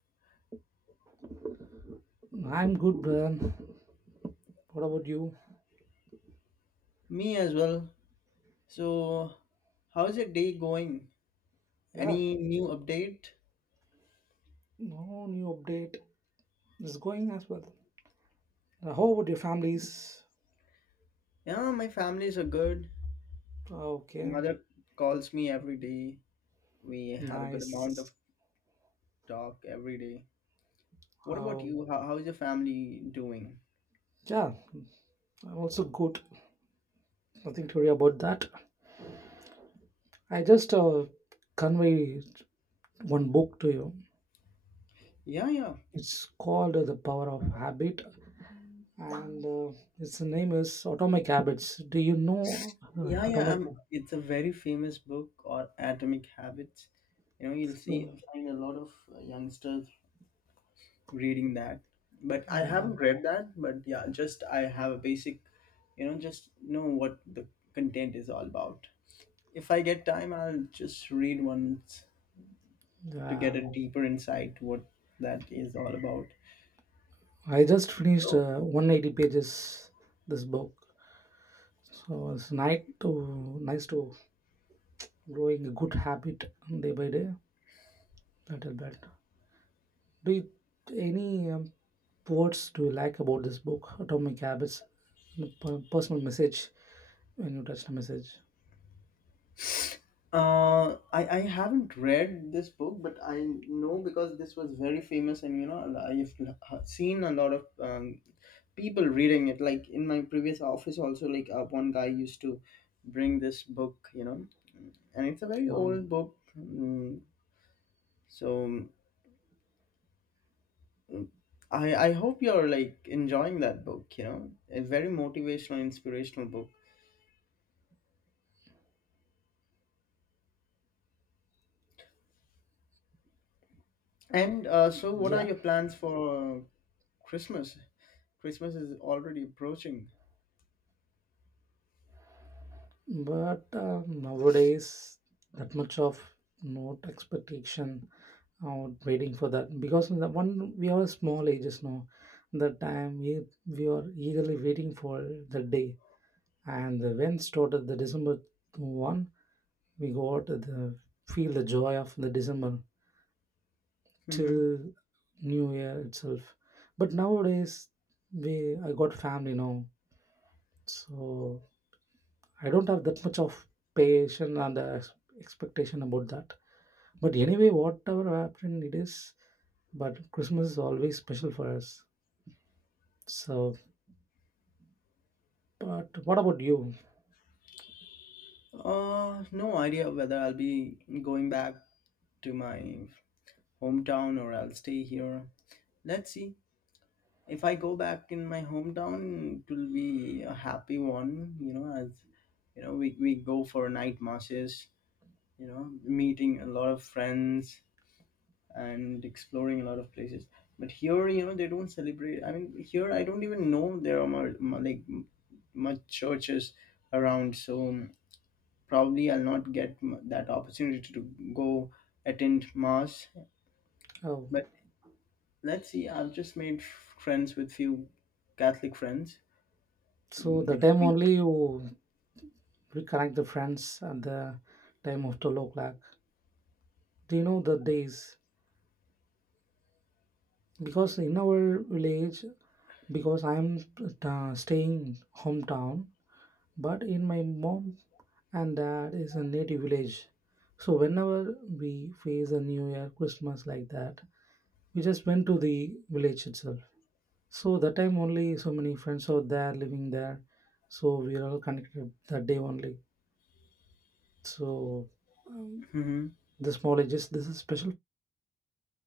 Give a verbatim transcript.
I'm good, man. What about you? Me as well. So, how's your day going? Yeah, Any new update? no new update. It's going as well. Uh, how about your families? Yeah, my families are good. Okay, Mother calls me every day. We have a good amount of nice. talk every day. What about Oh, you? How, how's your family doing? yeah, I'm also good. Nothing to worry about that. I just uh, convey one book to you. Yeah, yeah. It's called uh, The Power of Habit, and uh, its name is Atomic Habits. Do you know uh, Yeah, yeah. Atomic? Um, it's a very famous book or Atomic Habits. You know, you'll see So, find a lot of uh, youngsters reading that, but I yeah, haven't read that. But yeah, just I have a basic, you know, just know what the content is all about. If I get time, I'll just read once to get yeah. a deeper insight what that is all about. I just finished So uh, one hundred eighty pages this book, so it's nice to nice to growing a good habit day by day. Little bit. Do you any um, words do you like about this book, Atomic Habits? The per- personal message when you touch the message. uh, I I haven't read this book, but I know because this was very famous, and you know I've l- seen a lot of um, people reading it. Like in my previous office, also like uh, one guy used to bring this book, you know, and it's a very Wow. old book. Mm, so mm, I I hope you're like enjoying that book. You know, a very motivational, inspirational book. And uh, so, what are Yeah. your plans for Christmas? Christmas is already approaching. But um, nowadays, that much of not expectation out waiting for that because the one we are small ages now. The time we we are eagerly waiting for the day, and when started the December one, we got the feel the joy of the December Mm-hmm. till New Year itself. But nowadays, we I got family now, so I don't have that much of patience and uh, ex- expectation about that. But anyway, whatever happened, it is. But Christmas is always special for us. So, but what about you? Uh, no idea whether I'll be going back to my hometown or I'll stay here. Let's see. If I go back in my hometown, it will be a happy one, you know, as you know, we, we go for night masses, you know, meeting a lot of friends and exploring a lot of places. But here, you know, they don't celebrate. I mean, here I don't even know there are more, more like much churches around, so probably I'll not get m- that opportunity to go attend mass. Oh, But let's see. I've just made f- friends with few Catholic friends. so Mm, the It will time be only you reconnect the friends at the time of twelve o'clock. Do you know the days? Because in our village, because I'm uh, staying hometown, but in my mom and dad is a native village. So whenever we face a New Year, Christmas like that, we just went to the village itself. So that time only so many friends are there living there. So we are all connected that day only. So um, hmm the small ages, this is special.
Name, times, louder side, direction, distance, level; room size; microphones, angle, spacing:
voice 1, 1.3-2.0 2.3-3.7 4.7-5.3 11.9-12.2 14.8-15.9 16.8-17.7 18.8-20.2 23.7-24.4 27.2-27.7 31.3-31.8 34.3-34.8 35.4-36.2 37.4-38.6 38.9-39.7 40.3-41.1 41.6-42.2 43.0-44.0 45.9-48.1 48.4-53.8 57.9-58.1 62.5-63.0 73.0-73.6 77.5-79.9 80.3-80.7 81.9-84.2 85.3-86.4 86.7-87.4 88.5-89.0 90.2-90.5 90.9-91.7 92.3-94.8 95.4-96.7 97.4-98.4 115.7-116.0 135.2-135.5 143.1-145.1 145.5-146.3 146.6-148.3 148.6-155.9 156.7-158.4 158.7-159.3 160.0-160.9 161.3-162.8 164.3-164.9 165.4-166.5 167.0-167.8 168.3-169.9 170.9-171.6 172.6-173.6 174.0-176.4 177.2-179.3 179.9-182.0 183.3-183.8 185.8-187.0 224.2-224.6 230.3-231.9 232.9-234.6 235.0-235.9 237.3-238.3 240.8-242.5 243.1-246.1 246.8-248.0 248.5-250.2 250.8-254.1 254.9-256.8 257.5-260.4 260.9-263.0 264.4-265.0 265.5-265.8 266.6-267.9, right 3 dB, 20° right, 0.7 m, -30 dB
voice 2, 7.1-7.9 8.7-9.4 9.9-11.1 12.0-13.3 21.5-22.9 24.2-24.6 25.0-26.2 26.8-28.1 29.3-30.2 31.3-33.6 45.3-45.8 52.4-52.7 53.0-56.7 57.4-59.9 61.1-61.8 62.2-65.4 66.0-67.4 67.7-68.7 69.5-72.0 72.4-72.5 73.3-74.8 75.2-76.5 78.2-78.4 99.6-100.0 100.3-108.2 108.4-112.8 113.0-114.5 114.8-117.2 118.3-118.9 121.1-121.3 121.7-126.7 134.3-136.6 137.3-137.7 138.4-140.1 164.3-164.6 187.7-191.8 192.4-193.1 193.8-195.5 196.0-196.5 197.5-202.1 202.8-204.8 205.6-207.8 208.7-210.4 210.8-215.2 215.7-216.7 217.1-218.1 218.9-221.9 222.3-223.4 224.5-224.6 225.6-228.1 228.6-229.4 230.4-231.1 265.8-266.3, left 7 dB, 75° left, 0.7 m, -32 dB
3.0 x 2.1 x 2.3 m
wide cardioid pair, 155°, 15 cm